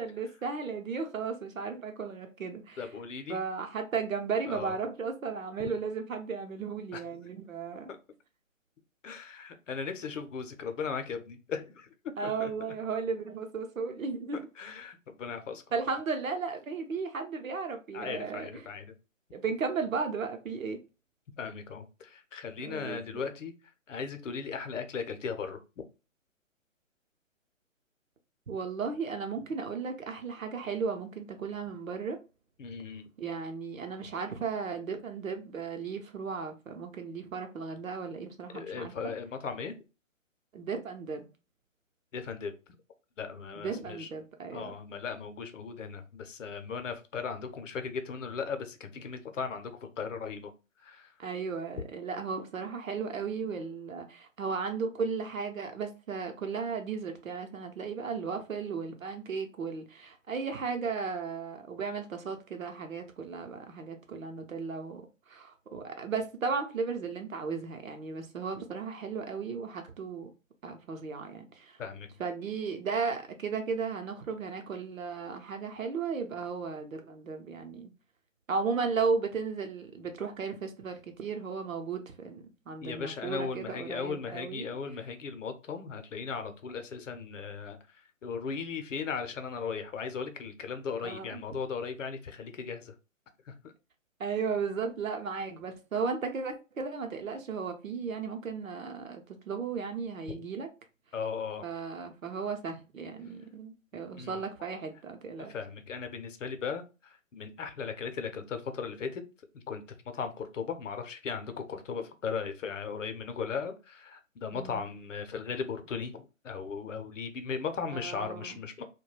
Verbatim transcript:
اللي السهلة دي وخلاص مش عارفة آكل غير كده. طب قولي لي فحتى الجمبري ما آه. باعرفش أصلًا أعمله، لازم حد يعمله لي يعني ف أنا نفسي أشوف جوزِك، ربنا معاك يا ابني. آه والله هو اللي بيفصصه لي. ربنا يحفظكم. فالحمد لله لأ في في حد بيعرف ي عارف، عارف، عارف. بنكمّل بعض بقى في إيه. فاهمِك آه. خلّينا بس. دلوقتي عايزِك تقولي لي أحلى أكلة أكلتيها برّه. والله أنا ممكن أقول لك أحلى حاجة حلوة ممكن تاكلها من برّه، إمم. يعني أنا مش عارفة دِب أند دِب ليه فروع ف ممكن ليه فرع في الغردقة والّا إيه بصراحة مش آآ ف عارفة. مطعم إيه؟ دِب أند دِب. دِب أند دِب. لأ ما ما دِب أند اسمش دِب أيوه. آه. ما لأ ما موجودش موجود هنا، بس وأنا في القاهرة عندكم مش فاكر جِبت منه والّا لأ، بس كان في كمية مطاعم عندكم في القاهرة رهيبة. أيوه. لأ هو بصراحة حلو أوي وال هو عنده كل حاجة بس كلّها dessert يعني مثلًا هتلاقي بقى الwaffle والpancake وال أي حاجة وبيعمل طاسات كده حاجات كلّها بقى حاجات كلّها نوتيلا و و بس طبعًا flavors اللي أنت عاوزها يعني، بس هو بصراحة حلو أوي وحاجته أ فظيعة يعني. فاهمِك. فدي ده كده، كده هنخرج هناكل حاجة حلوة يبقى هو دِب أند دِب يعني. عمومًا لو بتنزل بتروح كايرو festival كتير هو موجود في عند يا باشا أنا النافورة أول ما كده هاجي أول قريب ما هاجي أوي. أول ما هاجي المقطّم هتلاقيني على طول أساسًا قولي لي فين علشان أنا رايح، وعايز أقول لِك الكلام ده قريب، يعني آه. الموضوع ده قريب يعني فخليكِ جاهزة. أيوه بالضبط. لأ معاك، بس هو أنت كده، كده ما تقلقش هو في يعني ممكن تطلبه يعني هييجي لك، آه، ف آه. فهو سهل يعني هيوصل إمم. لك في أي حتة ما تقلقش. فاهمِك. أنا بالنسبة لي بقى من أحلى الأكلات اللي أكلتها الفترة اللي فاتت، كنت في مطعم قرطبة، ما أعرفش في عندكم قرطبة في القاهرة ف قريب منكم والّا لأ، ده إمم. مطعم في الغالب أردني أو أو ليبي م مطعم مش عر مش آه. مش م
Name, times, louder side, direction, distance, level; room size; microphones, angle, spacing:
voice 1, 0.0-2.9 3.3-7.9 12.2-14.5 15.7-18.6 19.3-20.8 22.6-23.3 28.5-32.2 33.2-38.9 40.5-41.3 43.6-44.7 51.2-70.3 70.6-71.8 72.2-77.9 78.5-84.7 91.0-91.4 94.2-100.7 101.6-105.5 114.5-114.9 117.9-118.6, right 5 dB, 80° right, 0.8 m, -35 dB
voice 2, 2.8-3.4 4.5-4.7 6.9-7.0 9.0-11.9 12.2-12.5 14.6-15.6 15.9-16.0 17.9-18.9 21.4-23.5 23.9-25.6 32.6-33.0 38.5-39.8 42.1-42.6 43.2-44.1 44.5-50.5 50.8-51.1 71.8-72.1 82.8-87.8 88.2-92.9 93.5-93.7 101.1-101.6 104.1-104.4 105.5-109.2 109.5-109.8 110.1-118.8, left 5 dB, 70° left, 0.6 m, -37 dB
2.2 x 2.2 x 3.1 m
figure-of-eight pair, 140°, 39 cm